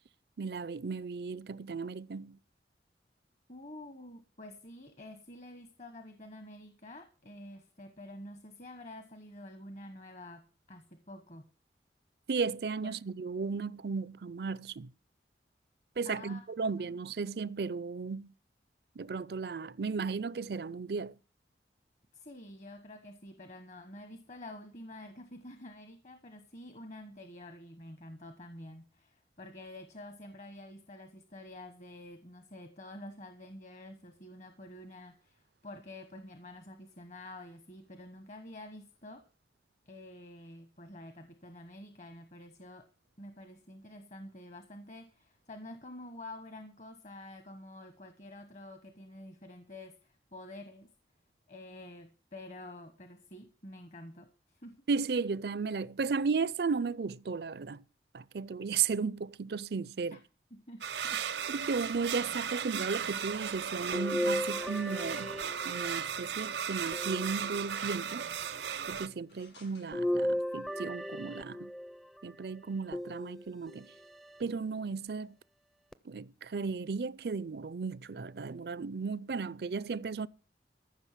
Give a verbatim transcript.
Me la vi, me vi el Capitán América. Uh, pues sí, eh, sí le he visto a Capitán América, este, pero no sé si habrá salido alguna nueva hace poco. Sí, este año Por- salió una como para marzo. Pues acá en Ah, Colombia, no sé si en Perú, de pronto la, me imagino que será mundial. sí, yo creo que sí, pero no, no he visto la última del Capitán América, pero sí una anterior y me encantó también. Porque de hecho siempre había visto las historias de, no sé, todos los Avengers, así una por una, porque pues mi hermano es aficionado y así, pero nunca había visto eh, pues la de Capitán América y me pareció, me pareció interesante, bastante, o sea, no es como wow, gran cosa, como cualquier otro que tiene diferentes poderes, eh, pero, pero sí, me encantó. Sí, sí, yo también me la vi. Pues a mí esta no me gustó, la verdad. ¿Para qué te voy a ser un poquito sincera? Porque uno ya está acostumbrado a lo que tú dices, son así como eh, especies que se mantienen todo el tiempo, porque siempre hay como la, la ficción, como la, siempre hay como la trama y que lo mantiene. Pero no, esa eh, creería que demoró mucho, la verdad, demorar muy, bueno, aunque ellas siempre son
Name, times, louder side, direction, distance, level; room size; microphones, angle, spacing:
voice 1, 0.4-2.4 12.3-14.9 16.0-18.3 19.0-21.2 54.9-57.8 58.1-60.2 61.5-65.3 65.6-68.3 68.9-71.7 72.2-73.9 74.4-75.4 76.1-80.3, right 5 dB, 65° right, 0.5 m, -35 dB
voice 2, 3.5-11.4 12.8-12.9 16.0-16.5 16.8-17.0 22.1-39.2 39.9-42.8 43.2-50.9 51.5-54.8 60.1-60.2 60.5-61.3, left 1 dB, 40° left, 1.1 m, -49 dB
sound 1, 60.8-69.1, right 7 dB, 90° right, 0.8 m, -36 dB
sound 2, 63.8-71.2, left 4 dB, 90° left, 6.5 m, -64 dB
sound 3, 63.9-66.2 66.9-67.9 69.9-72.0 72.9-73.8 74.4-74.5 75.9-76.0, equal, ahead, 0.5 m, -35 dB
14.5 x 6.3 x 7.3 m
head